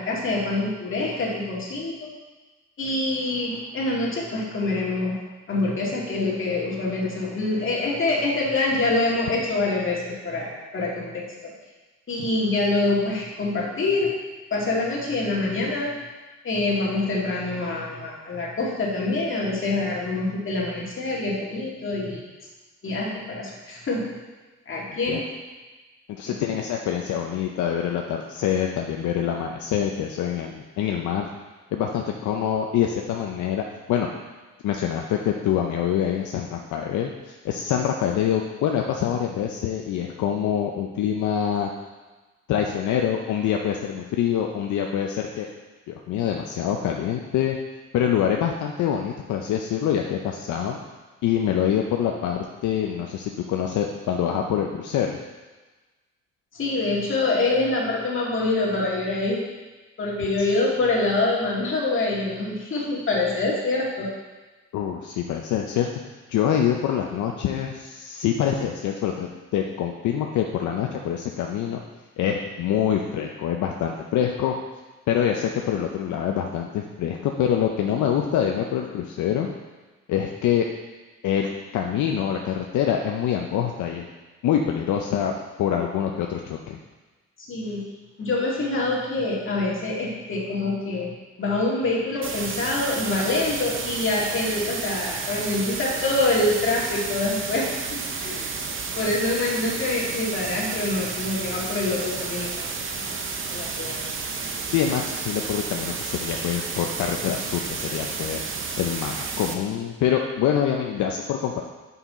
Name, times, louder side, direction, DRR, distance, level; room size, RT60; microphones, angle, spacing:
voice 1, 0.0-2.1 2.8-5.2 5.5-11.5 12.1-14.1 14.5-15.9 16.4-22.2 22.8-24.1 24.7-25.2 26.3-26.4 56.5-59.4 60.0-64.1 87.4-87.8 88.2-91.1 91.4-102.7 103.1-103.2 103.5-104.1, left 2 dB, 40° left, -4 dB, 2.0 m, -25 dB
voice 2, 26.1-31.3 31.7-34.1 34.6-41.7 42.5-45.5 45.9-47.6 47.9-50.8 51.2-55.2 64.7-65.9 66.3-71.8 72.2-74.5 75.1-79.5 80.1-80.7 81.2-84.1 84.4-85.3 85.6-86.8 104.7-108.4 108.8-111.6, left 9 dB, 75° left, 2 dB, 0.6 m, -25 dB
marantz.flash.recorder.noise, 92.2-109.6, right 4 dB, 40° right, 0.8 m, -31 dB
5.8 x 5.6 x 4.2 m, 1.2 s
cardioid pair, 90°, 30 cm